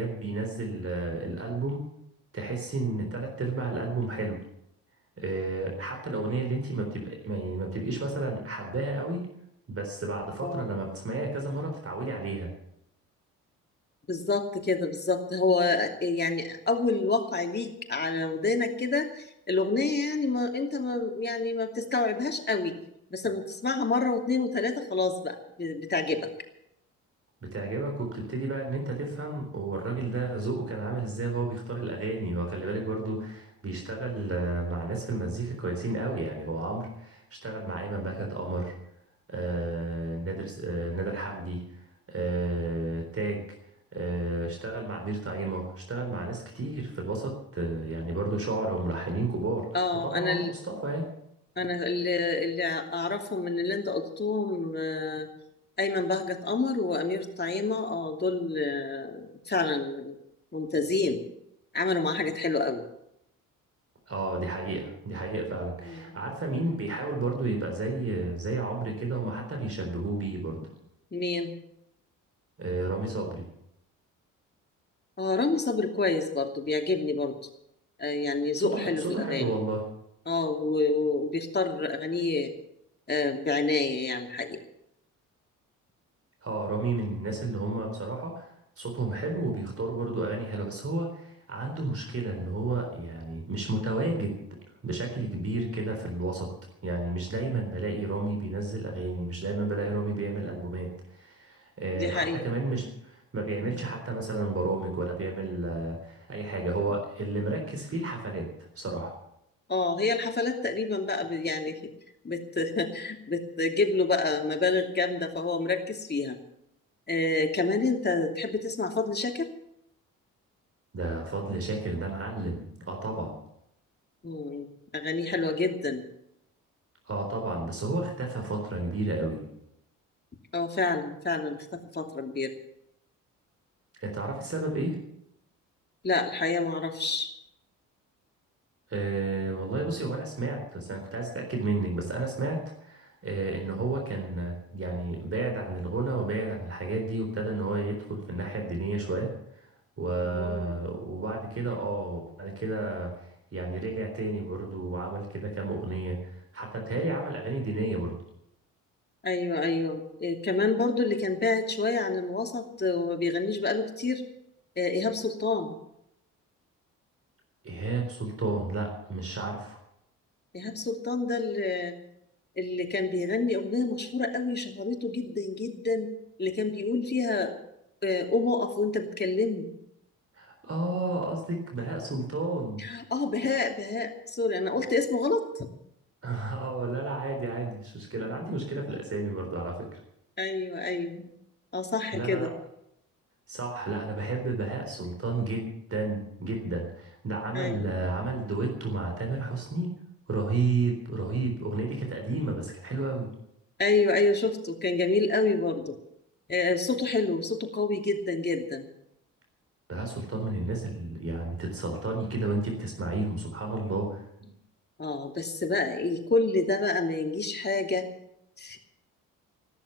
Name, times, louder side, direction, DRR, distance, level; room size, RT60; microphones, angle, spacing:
voice 1, 0.0-1.8 2.3-4.4 5.2-9.3 9.7-12.5 27.4-38.7 39.3-41.8 42.1-43.6 43.9-51.1 64.1-70.6 72.6-73.4 78.6-79.8 86.4-94.4 94.8-96.5 96.8-109.2 120.9-123.4 127.0-129.4 134.0-135.0 138.9-149.7 150.0-158.2 167.6-169.8 180.3-182.8 186.2-190.0 192.1-192.5 193.5-199.9 200.3-203.3 209.9-214.5, right 2 dB, 35° right, 2 dB, 3.9 m, -32 dB
voice 2, 14.1-22.8 23.1-26.3 49.7-50.5 51.6-55.3 55.8-60.1 60.5-61.2 61.7-62.8 65.8-66.2 71.1-71.5 75.2-77.4 78.0-79.5 80.3-82.5 83.1-84.6 101.9-102.4 103.6-103.8 109.7-111.8 112.2-116.4 117.1-119.5 124.2-126.0 130.5-131.7 131.9-132.5 136.0-137.3 150.2-150.9 156.9-157.2 159.2-164.3 164.8-165.8 170.5-171.9 172.6-176.1 176.4-177.5 178.0-179.7 182.8-185.7 188.2-188.6 188.8-189.1 190.4-191.3 191.7-192.5 197.5-197.9 203.8-205.9 206.5-208.9 215.0-218.1 218.6-218.8, left 3 dB, 25° left, 4 dB, 2.7 m, -28 dB
14.5 x 13.5 x 7.1 m, 0.76 s
figure-of-eight pair, 45°, 42 cm